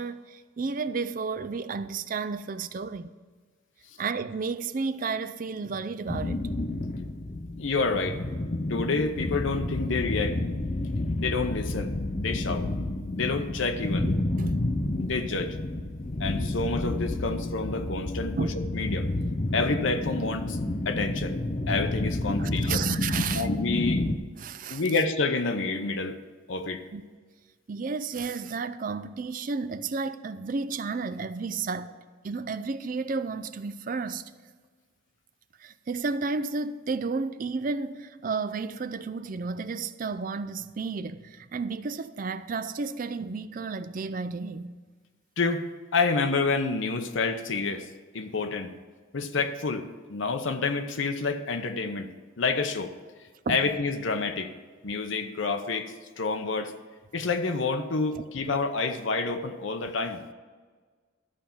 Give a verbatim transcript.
even before we understand the full story. And it makes me kind of feel worried about it. You are right. Today, people don't think, they react. They don't listen. They shout. They don't check even. They judge. And so much of this comes from the constant push of media. Every platform wants attention. Everything is competition. And we we get stuck in the mi- middle of it. Yes, yes, that competition, it's like every channel, every site, you know, every creator wants to be first. Like sometimes the, they don't even uh, wait for the truth, you know, they just uh, want the speed. And because of that, trust is getting weaker like day by day. True. I remember when news felt serious, important, respectful. Now sometimes it feels like entertainment, like a show. Everything is dramatic. Music, graphics, strong words. It's like they want to keep our eyes wide open all the time.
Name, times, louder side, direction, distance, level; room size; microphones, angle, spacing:
voice 1, 0.0-3.1 4.0-6.4 14.0-14.1 14.4-14.6 18.4-18.5 22.4-23.5 24.3-24.8 26.9-27.0 27.7-32.0 32.2-34.3 35.6-44.8 53.5-53.6, right 4 dB, 45° right, 0.4 m, -32 dB
sound 1, 6.1-24.2, left 1 dB, 35° left, 0.6 m, -30 dB
voice 2, 7.6-8.2 8.7-10.4 11.2-12.7 13.1-14.1 15.0-15.6 16.2-19.1 19.5-20.6 20.9-21.4 21.7-22.9 23.3-24.0 24.7-26.2 26.5-26.9 45.4-45.6 45.9-47.9 48.1-48.7 49.1-52.9 53.5-54.5 54.8-56.7 57.1-60.2, left 3 dB, 75° left, 0.8 m, -28 dB
13.0 x 4.5 x 7.1 m
head